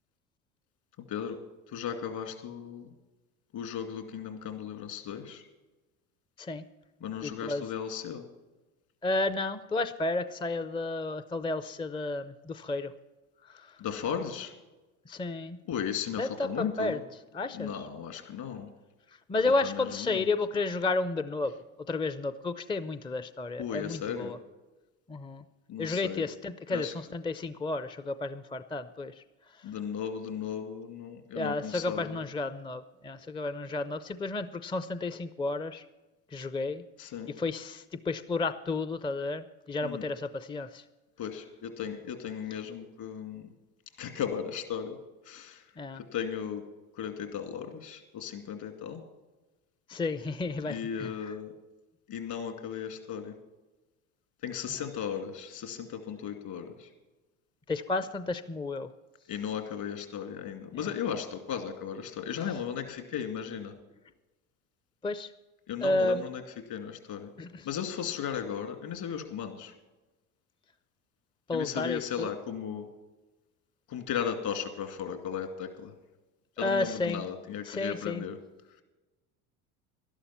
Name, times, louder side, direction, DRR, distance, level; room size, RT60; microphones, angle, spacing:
voice 1, 1.7-2.9 3.5-5.4 7.0-8.2 13.8-14.5 15.7-17.0 17.5-18.7 19.4-20.3 23.6-24.3 25.7-26.3 26.7-26.9 29.6-32.2 37.0-37.3 39.8-40.0 41.2-43.5 44.0-45.0 45.2-45.6 46.1-46.6 46.9-49.0 50.7-51.5 52.1-53.3 54.4-56.9 59.3-63.7 65.7-66.4 66.7-67.3 67.6-69.7 71.5-72.9 73.9-75.9 76.6-78.4, left 8 dB, 60° left, 6 dB, 2.4 m, -36 dB
voice 2, 7.2-7.6 9.0-12.9 13.5-13.7 15.1-15.6 16.2-17.0 17.3-17.8 19.3-21.5 21.9-24.4 25.1-25.4 25.8-29.2 31.3-35.8 36.3-36.8 37.4-40.8 45.8-46.0 49.9-51.1 57.7-58.9 65.0-65.3 65.8-66.2 67.4-67.7 71.5-72.3 76.6-77.2 77.7-78.2, left 3 dB, 10° left, 13 dB, 0.4 m, -32 dB
12.0 x 11.5 x 5.7 m, 1.1 s
hypercardioid pair, 80°, 43 cm